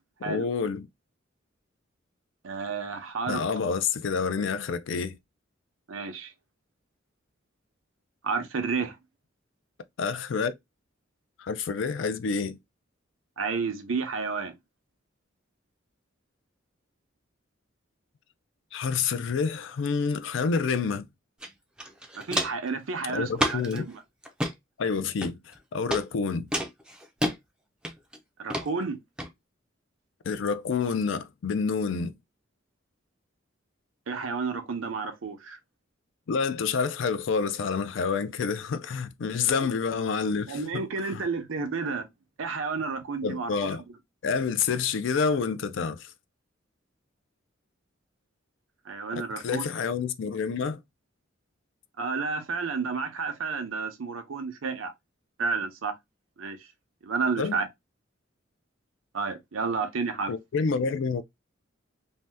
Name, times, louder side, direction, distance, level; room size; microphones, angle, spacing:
voice 1, 0.2-0.9 3.3-5.2 10.0-10.5 11.4-12.6 18.7-21.0 23.1-23.9 24.8-26.5 30.2-32.1 36.3-41.2 43.2-43.8 44.2-46.1 49.1-50.8 57.4-57.6 60.3-61.2, left 5 dB, 65° left, 0.4 m, -28 dB
voice 2, 2.4-3.4 5.9-6.3 8.2-9.0 13.4-14.5 22.1-24.0 28.4-29.0 34.1-35.6 39.5-39.7 40.5-42.1 42.4-43.6 48.9-49.7 52.0-54.9 55.4-56.0 56.4-56.7 57.0-57.7 59.1-60.3, right 4 dB, 85° right, 0.7 m, -31 dB
Walk footsteps, 21.4-21.5 21.8-22.7 23.4-23.8 24.2-24.5 25.2-25.6 25.9-26.0 26.5-27.4 27.8-28.2 28.5-28.7 29.2-29.3, equal, 5° right, 0.4 m, -29 dB
2.7 x 2.2 x 3.3 m
head